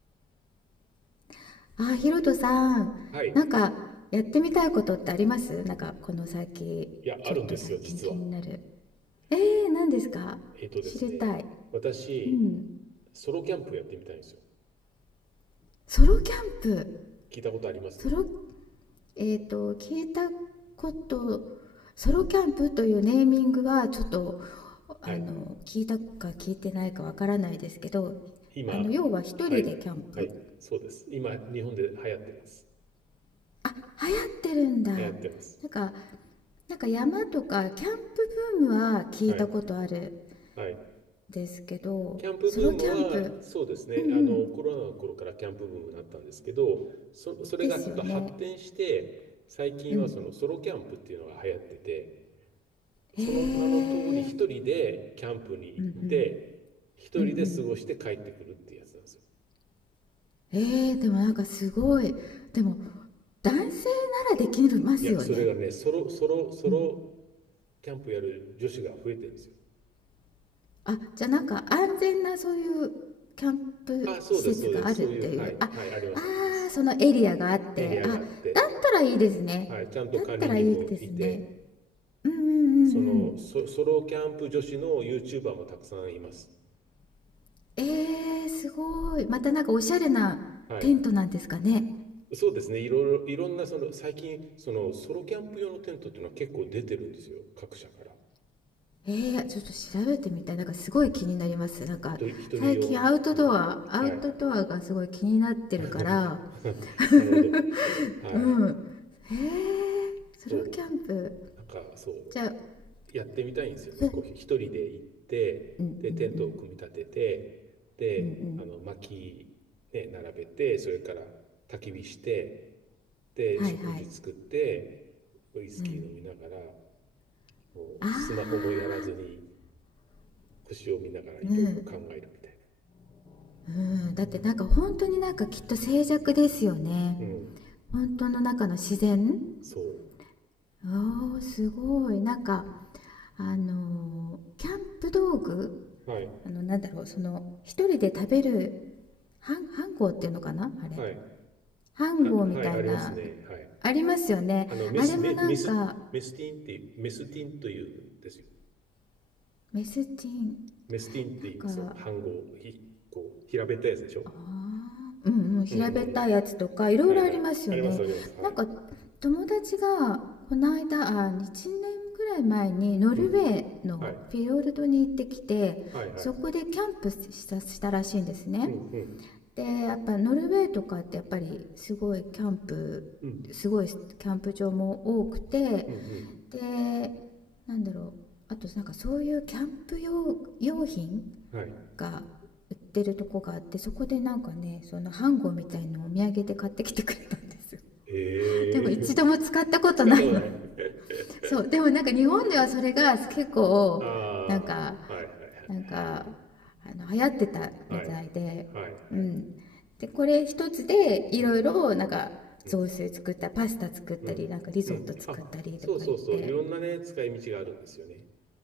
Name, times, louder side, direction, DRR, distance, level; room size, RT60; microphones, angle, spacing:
voice 1, 1.3-3.7 4.1-6.9 7.5-8.6 9.3-10.4 10.8-11.5 12.2-12.6 15.9-16.9 18.0-18.3 19.2-20.4 20.8-21.5 21.7-28.2 28.7-30.3 33.6-35.1 35.7-36.1 36.7-40.1 41.3-42.2 42.6-43.3 44.0-44.4 47.6-48.3 49.9-50.1 53.2-54.4 55.8-56.2 57.2-57.6 60.5-63.0 63.4-65.5 66.7-66.8 70.9-73.0 73.4-74.1 74.5-78.2 78.5-79.7 80.1-80.8 81.1-81.4 82.2-83.3 87.8-90.4 90.8-91.9 99.0-102.2 102.6-106.4 106.8-108.8 109.2-111.3 112.3-112.6 114.0-114.2 115.8-116.5 118.2-118.6 123.6-124.0 125.8-126.1 128.0-129.1 131.4-131.8 133.3-137.2 137.9-139.4 140.8-145.8 146.4-147.4 147.8-148.7 149.4-151.0 152.0-153.1 153.8-155.9 159.7-160.6 161.6-162.0 164.4-170.2 170.5-178.7 179.6-183.0 183.5-183.9 184.2-185.9 186.1-186.2 186.5-187.2 187.7-188.1 188.5-191.3 192.0-192.2 192.9-197.8 198.4-200.4 201.3-204.0 204.5-205.2 205.7-206.3 206.6-208.7 209.1-212.3 212.7-216.5, left 4 dB, 30° left, 4 dB, 1.5 m, -27 dB
voice 2, 7.0-8.2 10.5-11.3 11.7-12.4 13.1-14.3 17.3-18.1 25.1-25.2 28.5-28.9 29.4-29.7 30.2-30.3 30.6-32.4 35.0-35.4 39.3-39.5 40.6-40.8 42.2-43.2 43.5-46.8 47.1-49.1 49.5-52.1 53.2-56.3 57.0-59.2 65.0-66.9 67.8-69.5 74.1-76.5 77.8-78.6 79.7-81.4 82.9-86.4 90.7-90.9 92.3-98.1 102.2-103.0 103.3-103.5 104.0-104.2 105.8-106.1 106.6-107.4 108.2-108.5 110.5-110.8 111.6-112.4 113.1-114.1 114.5-115.0 115.3-115.6 116.0-117.4 118.0-118.3 118.6-119.4 119.9-121.3 121.7-122.5 123.4-124.8 125.5-126.7 127.7-129.4 130.7-132.5 137.2-137.5 139.7-140.0 146.1-146.3 151.0-151.2 152.5-153.7 154.7-155.7 156.1-158.4 160.9-162.8 163.1-164.3 165.7-166.2 167.1-167.4 167.7-168.6 173.1-173.3 174.0-174.2 175.9-176.3 178.6-179.1 183.2-183.4 185.9-186.3 191.5-191.7 198.1-199.1 200.0-200.5 200.8-201.6 202.4-202.6 204.0-206.3 207.9-208.2 208.7-209.3 211.4-211.5 212.6-212.8 214.2-214.4 214.9-215.4 215.8-218.2, right 7 dB, 40° right, 6 dB, 3.3 m, -33 dB
25.5 x 20.5 x 9.2 m, 1.0 s
cardioid pair, 110°, 17 cm